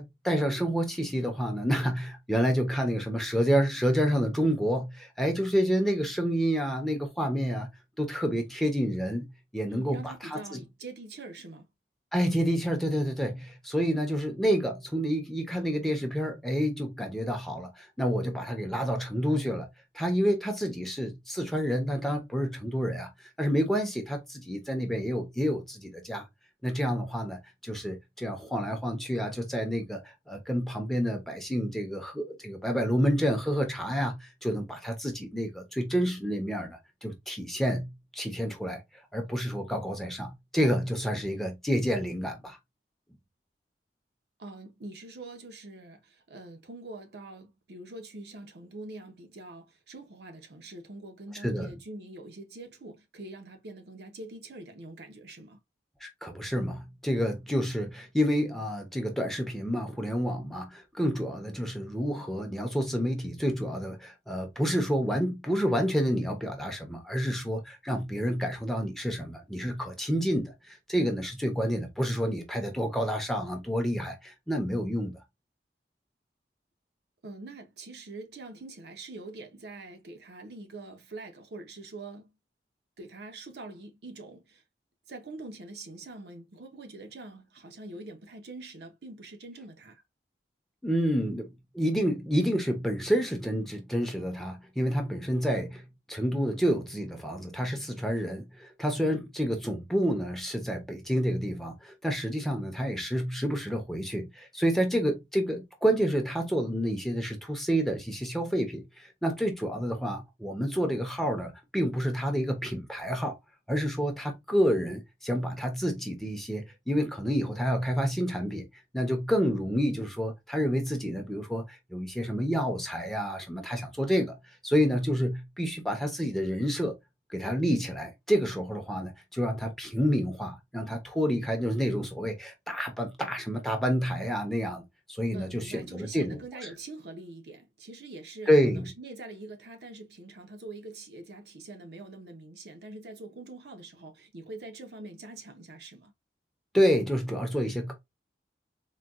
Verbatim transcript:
带上生活气息的话呢，那原来就看那个什么舌尖儿舌尖儿上的中国，哎，就是这些那个声音呀，那个画面呀，都特别贴近人，也能够把让它比较他自己接地气儿是吗？哎，接地气儿，对对对对。所以呢，就是那个从那一一看那个电视片儿，哎，就感觉到好了，那我就把他给拉到成都去了。他因为他自己是四川人，他当然不是成都人啊，但是没关系，他自己在那边也有也有自己的家。那这样的话呢，就是这样晃来晃去啊，就在那个呃，跟旁边的百姓这个喝这个摆摆龙门阵，喝喝茶呀，就能把他自己那个最真实的那面儿呢，就体现体现出来，而不是说高高在上，这个就算是一个借鉴灵感吧。嗯，你是说就是，呃，通过到比如说去像成都那样比较生活化的城市，通过跟当地的是的。居民有一些接触，可以让它变得更加接地气儿一点，那种感觉是吗？是可不是嘛。这个就是因为，啊，这个短视频嘛，互联网嘛，更主要的就是如何你要做自媒体，最主要的，呃，不是说完不是完全的你要表达什么，而是说让别人感受到你是什么，你是可亲近的，这个呢是最关键的，不是说你拍得多高大上啊，多厉害，那没有用的。嗯，那其实这样听起来是有点在给他立一个 flag，或者是说给他塑造了一一种在公众前的形象吗？你会不会觉得这样好像有一点不太真实呢？并不是真正的他。嗯，一定一定是本身是真真真实的他，因为他本身在成都的就有自己的房子，他是四川人。他虽然这个总部呢是在北京这个地方，但实际上呢，他也时时不时地回去。所以在这个这个关键是他做的那些的是 to C 的一些消费品，那最主要的的话，我们做这个号儿呢，并不是他的一个品牌号儿，而是说他个人想把他自己的一些因为可能以后他要开发新产品，那就更容易就是说他认为自己的比如说有一些什么药材呀什么，他想做这个。所以呢，就是必须把他自己的人设给他立起来，这个时候的话呢，就让他平民化，让他脱离开就是那种所谓大班大什么大班台呀那样，所以呢，嗯，明白，就选择了这就是显得更加有种模式。亲和力一点。其实也是可能对。是内在了一个他，但是平常他作为一个企业家体现得没有那么的明显，但是在做公众号的时候，你会在这方面加强一下是吗？对，就是主要做一些个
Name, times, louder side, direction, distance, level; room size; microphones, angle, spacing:
voice 1, 0.0-7.7 8.0-9.2 9.5-10.0 10.3-10.6 12.1-19.7 19.9-26.2 26.6-38.8 39.1-42.6 51.4-51.7 56.0-75.2 90.8-95.8 96.1-113.3 113.7-118.7 118.9-124.4 124.6-126.9 127.3-134.8 135.1-136.4 138.5-138.9 146.7-147.9, equal, ahead, 0.6 m, -29 dB
voice 2, 9.7-11.7 44.4-55.6 77.2-82.3 83.0-84.6 85.1-90.0 135.3-146.1, right 2 dB, 70° right, 0.7 m, -44 dB
3.9 x 2.2 x 2.3 m
head